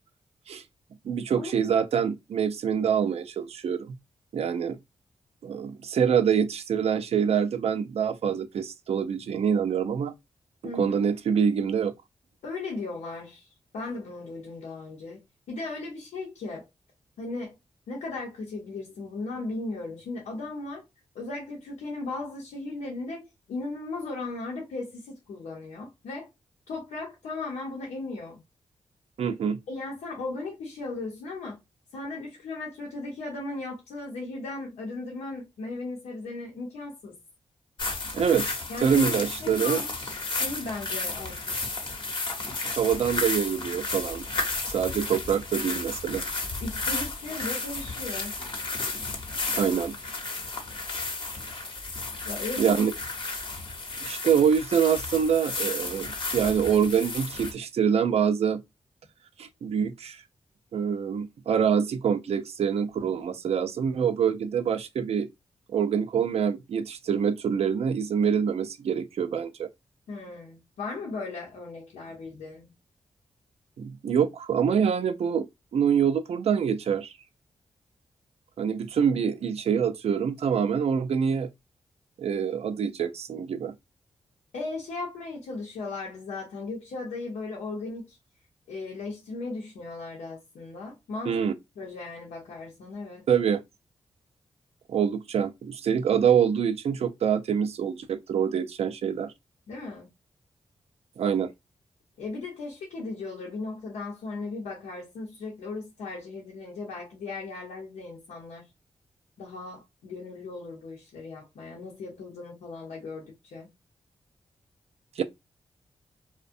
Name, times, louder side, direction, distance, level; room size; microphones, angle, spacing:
voice 1, 1.0-4.0 4.3-4.8 5.4-10.1 10.8-11.9 29.2-29.6 38.1-39.8 42.6-44.3 44.6-46.2 49.5-49.9 52.6-52.9 54.0-58.6 59.4-60.2 60.7-65.3 65.7-69.7 73.8-75.5 75.7-77.1 78.6-81.5 82.2-83.7 91.3-91.5 93.3-93.6 94.9-99.3 101.2-101.5 115.2-115.3, right 7 dB, 65° right, 0.4 m, -25 dB
voice 2, 10.6-11.0 12.4-15.2 15.5-16.7 17.2-17.5 17.9-20.8 21.1-26.3 26.7-28.4 29.7-31.6 31.9-37.2 38.7-41.5 46.6-48.4 52.2-52.8 70.1-72.7 84.5-88.2 88.7-91.4 91.8-93.3 99.7-100.1 102.2-108.7 109.4-113.7, left 3 dB, 90° left, 0.6 m, -37 dB
sound 1, 37.8-57.5, left 3 dB, 45° left, 0.8 m, -33 dB
2.5 x 2.1 x 2.5 m
supercardioid pair, 45°, 11 cm